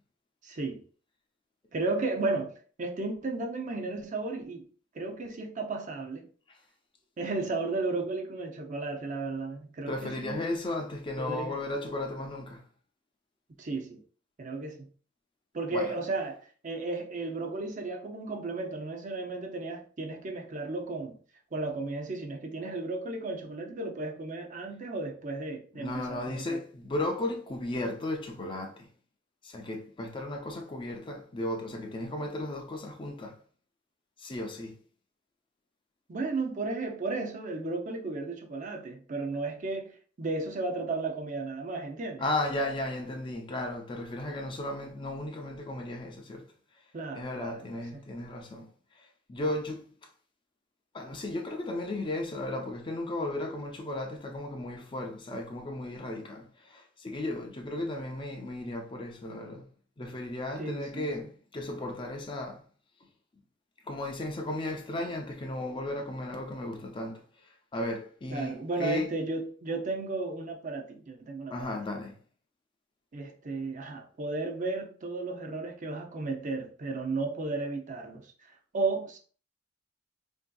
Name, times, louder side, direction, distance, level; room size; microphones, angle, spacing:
voice 1, 0.4-0.8 1.7-2.5 2.8-4.6 4.9-6.3 7.2-10.4 11.2-11.6 13.6-14.0 14.4-14.9 15.5-21.2 21.5-26.6 36.1-42.2 46.9-48.0 60.6-61.1 68.3-71.8 73.1-78.3 78.7-79.2, right 3 dB, 40° right, 0.5 m, -34 dB
voice 2, 9.9-12.6 15.7-15.9 25.8-28.9 29.4-33.4 34.2-34.7 42.2-46.4 47.1-48.7 49.0-49.9 50.9-59.7 60.0-62.6 63.9-67.2 67.7-69.1 71.5-72.2, left 1 dB, 25° left, 0.4 m, -35 dB
3.4 x 2.6 x 2.2 m
head